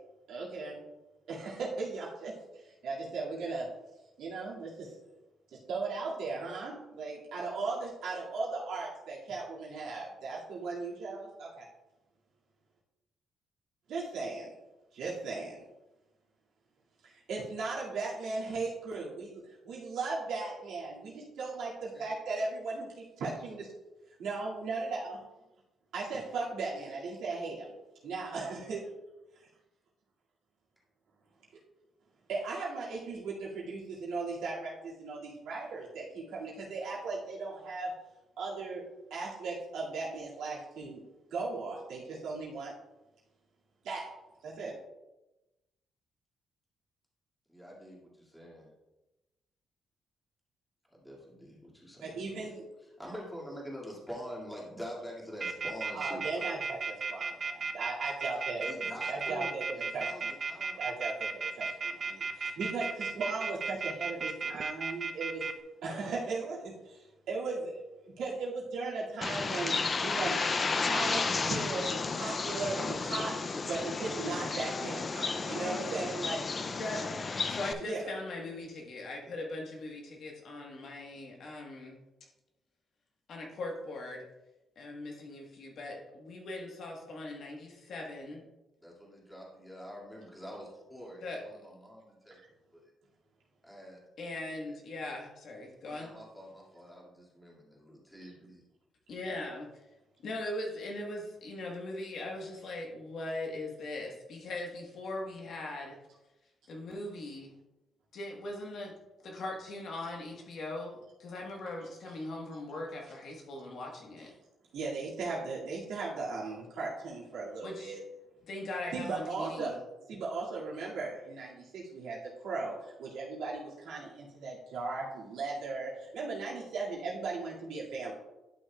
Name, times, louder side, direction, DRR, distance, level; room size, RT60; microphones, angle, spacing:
voice 1, 0.3-0.8 1.3-2.3 2.6-3.7 4.2-4.9 5.7-11.7 13.9-14.5 14.9-15.6 17.0-23.7 24.2-25.2 25.9-27.5 28.0-28.8 32.3-37.9 38.4-38.8 39.1-41.0 41.3-42.7 43.8-44.1 44.4-44.7 52.0-52.6 55.9-58.7 59.1-65.5 65.8-67.8 68.2-70.5 70.8-76.4 77.8-78.2 114.7-118.0 118.9-119.7 120.1-122.2 122.4-128.2, right 3 dB, 90° right, -6 dB, 2.2 m, -37 dB
voice 2, 47.5-48.7 50.9-52.2 53.0-56.5 58.6-60.2 60.5-60.8 88.8-92.4 92.7-92.9 93.6-94.0 94.7-94.8 95.8-98.6, equal, 5° left, -4 dB, 2.2 m, -45 dB
sound 1, 55.4-65.5, right 4 dB, 40° right, 0.5 m, -34 dB
Bird, 69.2-77.7, left 4 dB, 30° left, 0.4 m, -32 dB
voice 3, 75.5-76.0 76.6-77.1 77.4-82.0 83.3-84.2 84.8-88.5 91.2-91.4 94.2-96.1 99.1-99.7 100.2-106.0 106.7-107.5 108.1-108.9 109.2-114.3 117.6-118.0 118.5-119.8, left 2 dB, 60° left, 0 dB, 1.4 m, -40 dB
11.5 x 6.1 x 2.3 m, 1.0 s
cardioid pair, 130°, 0 cm